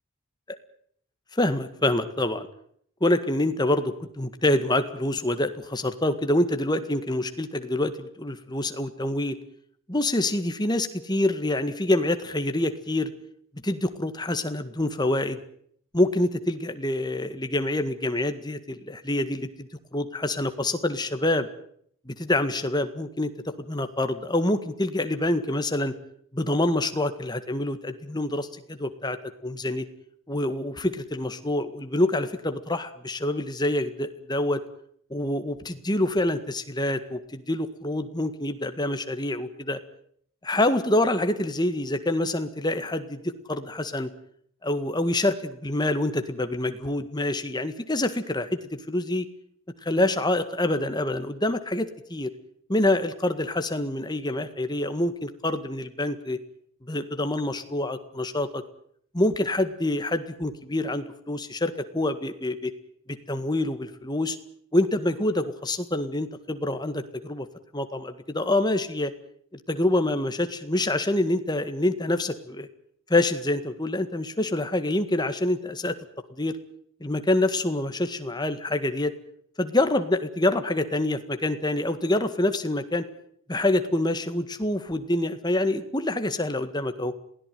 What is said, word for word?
فاهمك، فاهمك طبعًا. كونك إن أنت برضه كنت مجتهد ومعاك فلوس وبدأت وخسرتها وكده، وأنت دلوقتي يمكن مشكلتك دلوقتي بتقول الفلوس أو التمويل. بُص يا سيدي، في ناس كتير يعني في جمعيات خيرية كتير بتدّي قروض حسنة بدون فوائد. ممكن أنت تلجأ ل لجمعية من الجمعيات ديّة الأهلية دي اللي بتدّي قروض حسنة خاصةً للشباب، بتدعم الشباب. ممكن أنت تاخد منها قرض أو ممكن تلجأ لبنك مثلًا بضمان مشروعك اللي هتعمله وتقدّم لهم دراسة الجدوى بتاعتك وميزانية و وفكرة المشروع. والبنوك على فكرة بترحّب بالشباب اللي زيّك د دوّة، و وبتدّي له فعلًا تسهيلات وبتدّي له قروض ممكن يبدأ بيها مشاريع وكده. حاول تدوّر على الحاجات اللي زي دي، إذا كان مثلًا تلاقي حد يدّيك قرض حسن أو أو يشاركك بالمال وأنت تبقى بالمجهود ماشي. يعني في كذا فكرة، حتّة الفلوس دي ما تخلّيهاش عائق أبدًا، أبدًا. قدّامك حاجات كتير، منها القرض الحسن من أي جمعية خيرية أو ممكن قرض من البنك ب بضمان مشروعك ونشاطك. ممكن حد حد يكون كبير عنده فلوس يشاركك هو ب ب ب بالتمويل وبالفلوس وأنت بمجهودك، وخاصةً إن أنت خبرة وعندك تجربة في فتح مطعم قبل كده. آه ماشي، هي التجربة ما مشتش مش عشان إن أنت إن أنت نَفْسك فاشل زي أنت بتقول. لأ، أنت مش فاشل ولا حاجة، يمكن عشان أنت أسأت التقدير، المكان نَفْسه ما مشتش معاه الحاجة ديّة. فتجرّب د تجرّب حاجة تانية في مكان تاني أو تجرّب في نَفْس المكان بحاجة تكون ماشية وتشوف والدنيا. فيعني كل حاجة سهلة قدّامك أهو.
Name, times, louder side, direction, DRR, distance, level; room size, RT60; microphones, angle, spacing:
voice 1, 1.3-2.5 3.0-9.4 9.9-13.1 13.6-15.4 15.9-21.5 22.1-23.3 23.7-25.9 26.3-29.2 29.4-29.9 30.3-34.6 35.1-39.8 40.4-44.1 44.6-49.3 49.8-52.3 52.7-56.4 56.9-58.6 59.1-62.7 63.1-64.4 64.7-67.5 67.7-69.1 69.7-72.7 73.1-76.0 76.3-76.6 77.0-79.1 79.6-83.1 83.5-87.1, left 1 dB, 20° left, 9 dB, 1.8 m, -26 dB
22.5 x 17.0 x 9.4 m, 0.64 s
head